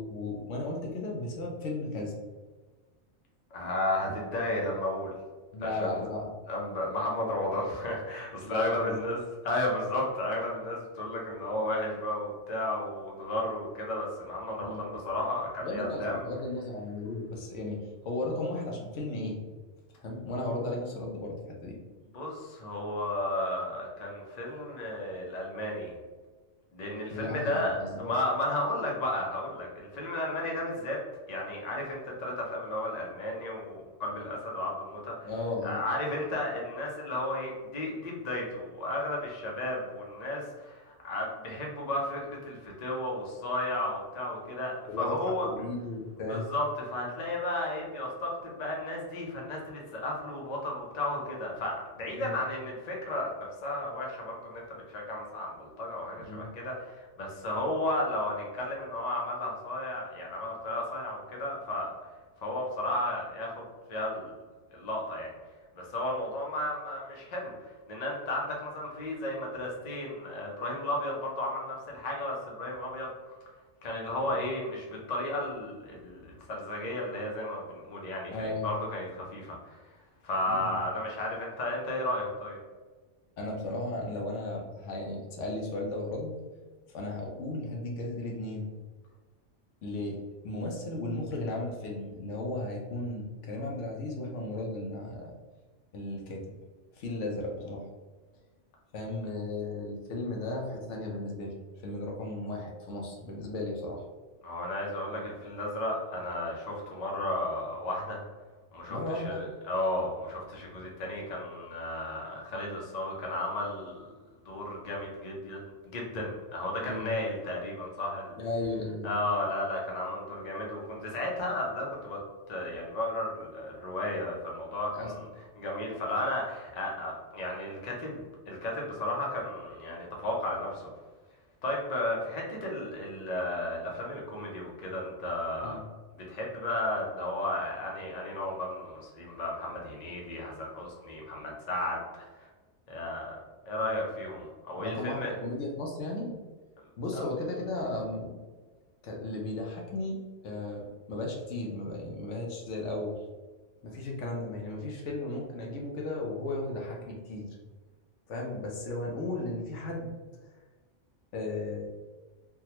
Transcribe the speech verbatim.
و- وانا قلت كده بسبب فيلم كذا. ه- هتتضايق لما اقول. لا لا عشان صح. أم- محمد رمضان. اصل اغلب الناس، ايوه بالظبط، اغلب الناس بتقول لك ان هو وحش بقى وبتاع واتغر وكده، بس محمد مم. رمضان بصراحه كان لا لا ليه لا صح، افلام. بغض النظر عن اللي بيقولوه، بس يعني هو رقم واحد عشان فيلم ايه؟ فاهم؟ وانا هرد عليك نفس الرد برضه في الحته دي. بص هو كان فيلم آه، الالماني، لان الفيلم لا ده، لا ازاي؟ ما ما انا هقول لك بقى، هقول لك الفيلم الالماني ده بالذات، يعني عارف انت الثلاث افلام اللي هو الالماني وقلب الاسد وعبد الموتى، اه اه. عارف انت الناس اللي هو ايه، دي دي بدايته، واغلب الشباب والناس ع- بيحبوا بقى فكرة الفتوة والصايع وبتاع وكده، ويضحك فهو بايده وبتاع. بالظبط، فهتلاقي بقى ايه بيستقطب بقى الناس دي، فالناس دي بتسقف له بطل وبتاع وكده، فبعيدا مم. عن ان الفكرة نفسها وحشة برضه، ان انت بتشجع مثلا على البلطجة او حاجة شبه مم. كده، بس هو لو هنتكلم ان هو عملها صايع، يعني عملها بطريقة صايعة وكده، ف... فهو بصراحة ياخد فيها ال- اللقطة يعني. بس هو الموضوع ما, ما مش حلو، لان انت عندك مثلا في زي مدرستين، آه، ابراهيم الابيض برضه عمل نفس الحاجة، بس ابراهيم الابيض كان اللي هو ايه مش بالطريقة ال- ال- السرزجية اللي هي زي ما بنقول، يعني كانت اه. برضه كانت خفيفة. مم. فانا مش عارف انت انت ايه رأيك طيب؟ انا بصراحه لو انا ه- يعني اتسال لي السؤال ده وهرد، فانا هقول هدي الجائزه دي الاثنين، للممثل والمخرج اللي عمل الفيلم، اللي هو هيكون كريم عبد العزيز واحمد مراد اللي- الكاتب. الفيل الازرق بصراحه، فاهم؟ آه، الفيلم ده في حته تانية بالنسبه لي، الفيلم ده رقم واحد في مصر بالنسبه لي بصراحه. هو انا عايز اقول لك الفيل الازرق انا شفته مره واحده، وما مره شفتش واحده. ال... اه ما شفتش الجزء التاني. كان آه، خالد الصاوي كان عمل دور جامد جدا جدا، هو ده كان مم. نايل تقريبا صح ال... ايوه ايوه. اه لا لا كان عمل دور جامد، وكنت ساعتها قبلها كنت بت يعني بقرا ال- الروايه، فالموضوع حصل. كان جميل. فلا انا آه، آه، يعني الكاتب الكاتب بصراحه كان يعني تفوق على نفسه. طيب آه، في حتة ال ال آه، الأفلام الكوميدي وكده، أنت مم. بتحب بقى اللي هو يعني يعني نوع بقى من الممثلين بقى، محمد هنيدي، حسن حسني، محمد سعد، آه، إيه رأيك فيهم؟ أو إيه رقم واحد الفيلم؟ ككوميديا في مصر يعني. بص هو كده كده، آم، ك- اللي بيضحكني آه، ما بقاش كتير، ما بقى يعني ما بقاش زي الاول. ما فيش الكلام ده يعني، ما فيش فيلم ممكن اجيبه كده وهو يقعد يضحكني كتير، فاهم؟ بس لو هنقول ان في حد آه،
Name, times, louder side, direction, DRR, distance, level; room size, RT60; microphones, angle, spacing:
voice 1, 0.0-2.1 5.5-6.3 8.4-9.0 14.6-14.8 15.6-19.4 20.0-21.8 27.1-28.1 35.2-35.8 44.9-46.4 52.2-52.4 56.2-56.5 74.2-74.3 78.3-78.7 80.5-80.7 83.4-86.3 86.9-88.7 89.8-90.2 90.4-95.3 95.9-96.5 96.9-97.8 98.9-101.5 101.8-104.0 108.9-109.4 116.8-117.1 118.4-119.1 124.9-125.1 135.6-135.8 144.8-146.4 147.0-148.3 149.0-150.2 150.4-153.1 153.8-157.5 158.3-160.1 161.3-161.9, left 2 dB, 80° left, 0 dB, 1.0 m, -35 dB
voice 2, 3.5-5.1 5.6-6.0 6.5-16.2 22.1-25.9 26.7-31.0 31.3-35.3 35.6-45.5 46.3-61.9 62.4-64.3 64.7-65.3 65.7-73.1 73.8-79.8 80.2-82.6 104.4-108.2 108.7-114.1 114.4-118.4 119.0-122.2 122.5-125.3 125.6-130.9 131.6-135.8 136.1-142.3 142.9-143.4 143.7-145.4 147.1-147.3, left 1 dB, 40° left, -1 dB, 0.7 m, -33 dB
3.5 x 2.2 x 2.9 m, 1.3 s
omnidirectional pair, 1.2 m